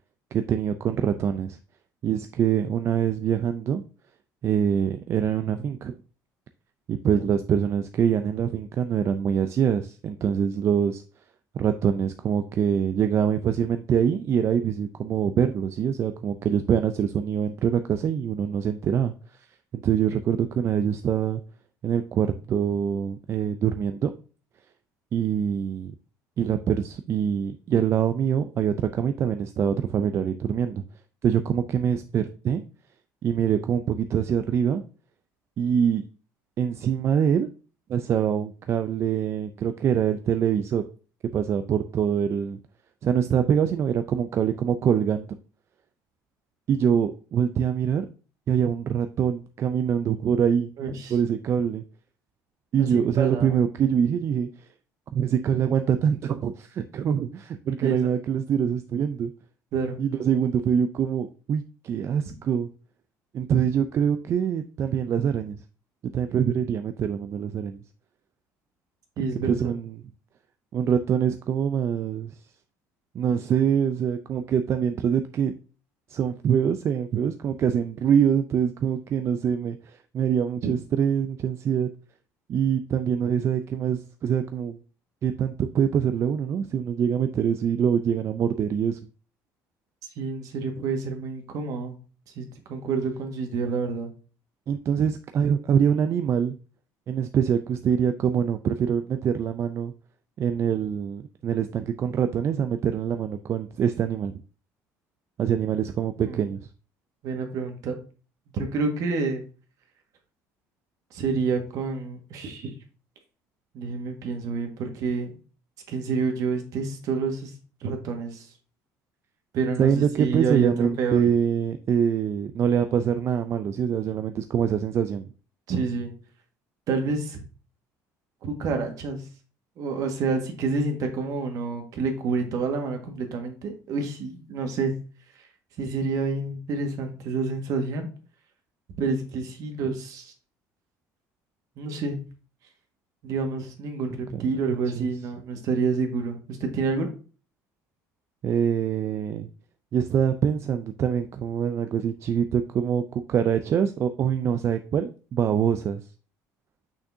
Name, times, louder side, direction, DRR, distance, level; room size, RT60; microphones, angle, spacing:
voice 1, 0.3-1.6 2.0-3.9 4.4-6.0 6.9-11.0 11.5-19.1 19.8-21.4 21.8-24.1 25.1-25.9 26.4-30.8 31.2-32.6 33.2-34.8 35.6-36.0 36.6-37.5 37.9-40.8 41.3-42.6 43.0-45.3 46.7-48.1 48.5-50.7 51.1-51.8 52.7-54.7 55.1-59.3 60.0-62.7 63.3-65.6 66.1-67.8 69.2-70.0 70.7-72.4 73.1-75.5 76.1-81.9 82.5-84.8 85.2-89.0 94.7-96.6 97.1-99.9 100.4-104.3 105.4-106.6 119.8-125.3 144.3-144.5 145.0-145.1 148.4-149.5 149.9-156.0, right 8 dB, 40° right, 9 dB, 0.4 m, -24 dB
voice 2, 50.8-51.1 52.8-52.9 53.2-53.6 57.8-58.0 59.7-60.0 69.2-69.5 90.2-92.0 92.3-94.1 106.2-106.4 107.2-107.9 108.5-109.4 111.1-112.7 113.7-115.4 115.9-117.5 117.8-118.5 119.5-121.2 125.7-126.1 126.9-127.4 128.4-129.3 129.8-134.9 135.8-138.1 139.0-140.3 141.8-142.2 143.2-147.1, right 4 dB, 60° right, 4 dB, 1.6 m, -28 dB
6.4 x 5.9 x 2.7 m, 0.36 s
cardioid pair, 115°, 7 cm